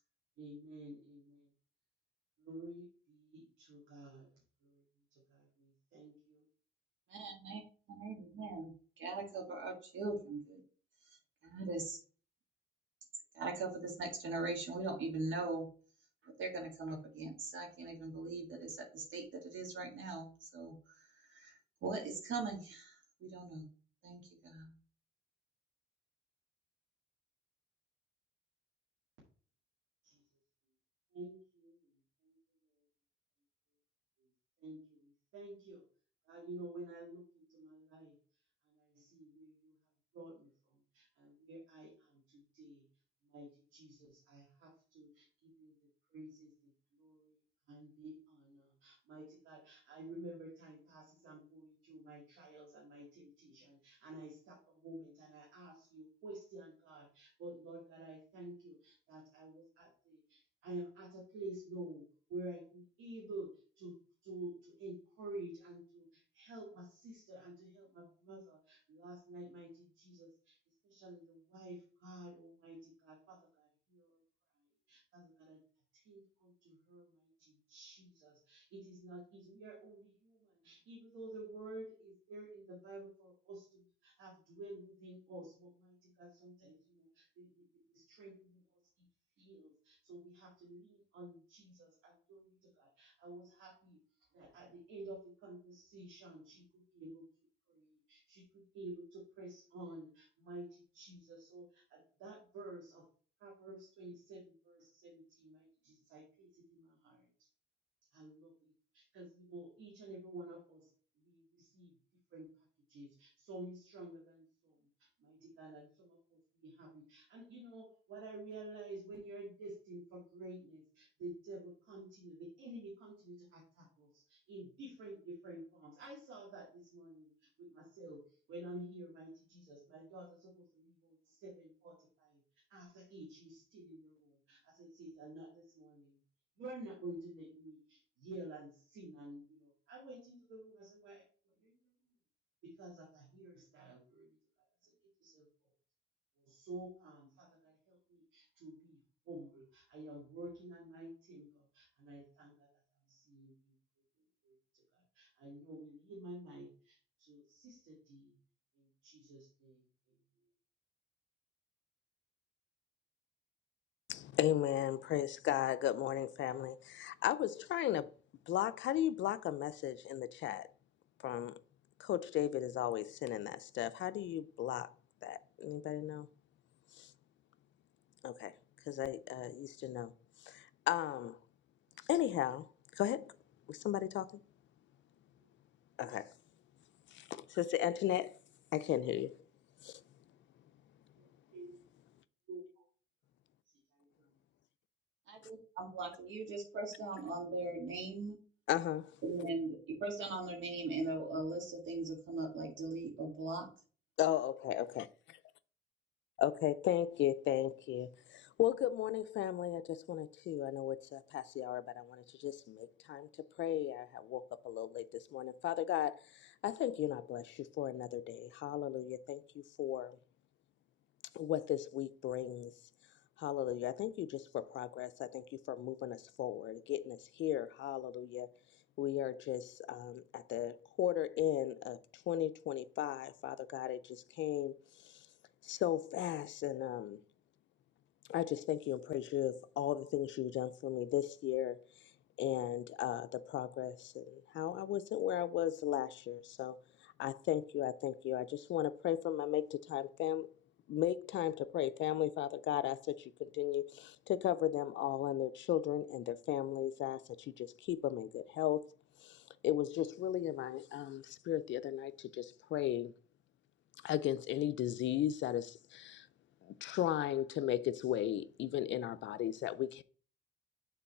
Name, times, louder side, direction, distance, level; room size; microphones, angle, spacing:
voice 1, 0.4-1.5 2.4-4.3 4.6-4.8 5.1-6.5 30.0-30.2 31.1-31.8 32.2-32.4 34.6-35.8 36.3-38.2 38.7-39.7 40.1-40.5 40.9-42.9 43.2-45.7 46.1-47.4 47.7-64.0 64.2-70.6 70.8-74.2 74.9-75.6 75.9-88.6 89.0-89.1 89.4-94.0 94.3-97.2 97.7-103.1 103.4-107.3 108.1-110.9 111.2-111.9 112.3-112.5 112.9-128.2 128.5-132.4 132.7-136.2 136.6-141.3 141.6-141.8 142.6-144.3 144.8-144.9 145.2-145.5 146.5-149.0 149.3-152.7 153.1-153.7 154.4-158.4 158.8-159.8 191.2-191.3 191.5-191.8 192.5-192.9 193.9-194.3, right 1 dB, 90° right, 1.9 m, -51 dB
voice 2, 7.1-7.6 7.9-10.6 11.4-12.0 13.3-15.7 16.2-23.7 24.0-24.7 195.3-198.4 199.2-203.7, right 3 dB, 70° right, 2.0 m, -40 dB
voice 3, 164.1-168.1 168.5-170.7 171.2-171.6 172.0-174.9 175.2-176.3 177.0-177.1 178.2-178.5 178.9-180.1 180.4-181.4 182.1-182.7 183.0-183.3 183.7-184.4 186.0-186.3 187.1-188.4 188.7-189.4 189.8-189.9 198.7-199.1 204.2-205.4 206.4-213.3 213.6-220.2 221.3-222.7 223.4-228.5 229.0-234.7 235.0-235.2 235.6-237.2 238.3-241.8 242.4-246.8 247.2-250.5 250.9-258.8 259.2-263.1 264.0-266.3 266.6-270.0, left 12 dB, 70° left, 0.5 m, -36 dB
6.8 x 3.9 x 4.2 m
cardioid pair, 90°, 20 cm